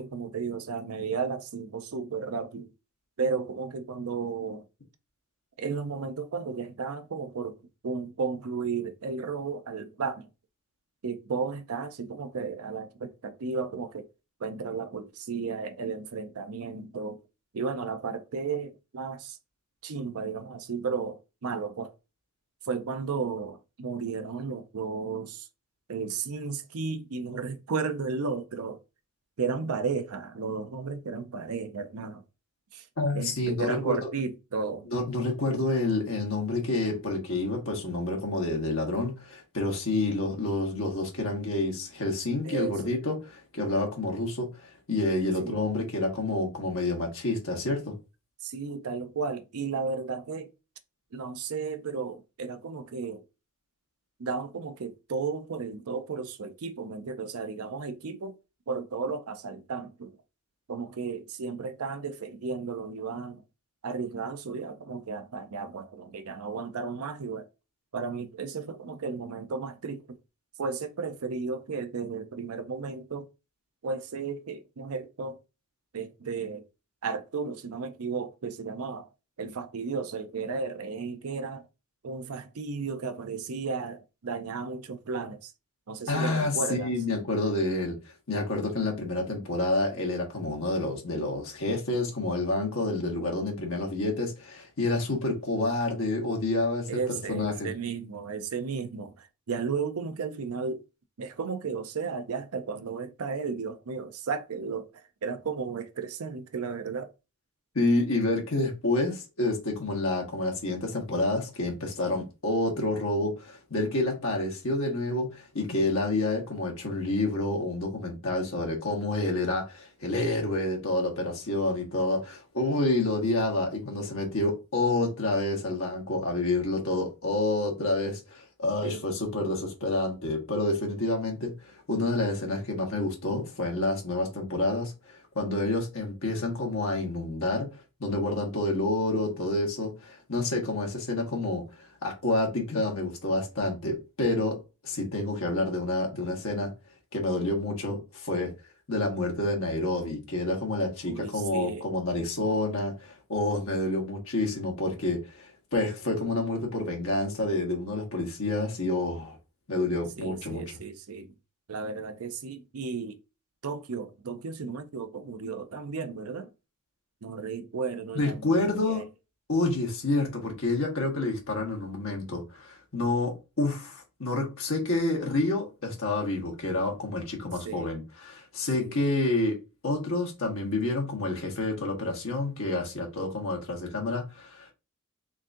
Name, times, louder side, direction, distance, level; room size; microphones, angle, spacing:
voice 1, 0.0-2.7 3.2-4.6 5.6-7.6 7.8-10.3 11.0-14.1 14.4-17.2 17.5-19.4 19.8-21.9 22.6-25.5 25.9-28.8 29.4-32.2 32.7-32.8 33.1-34.9 42.4-42.9 45.4-45.6 48.4-50.5 51.1-53.2 54.2-58.4 58.7-60.2 60.7-63.4 63.8-67.5 67.9-70.2 70.6-73.3 73.8-75.4 75.9-76.6 77.0-79.1 79.4-81.7 82.0-85.5 85.9-86.9 96.9-100.8 101.2-104.9 105.2-107.1 128.8-129.1 151.1-151.8 160.2-161.3 161.7-163.2 163.6-166.5 167.2-169.0 177.6-177.9 178.8-179.0, right 5 dB, 85° right, 0.6 m, -34 dB
voice 2, 33.0-34.1 34.9-47.9 86.1-88.0 88.3-96.9 97.3-97.7 107.7-137.7 138.0-144.6 144.8-146.7 147.1-148.5 148.9-159.4 159.7-160.8 168.1-169.0 169.5-179.6 179.8-184.7, left 2 dB, 65° left, 1.4 m, -28 dB
3.9 x 3.7 x 2.6 m
head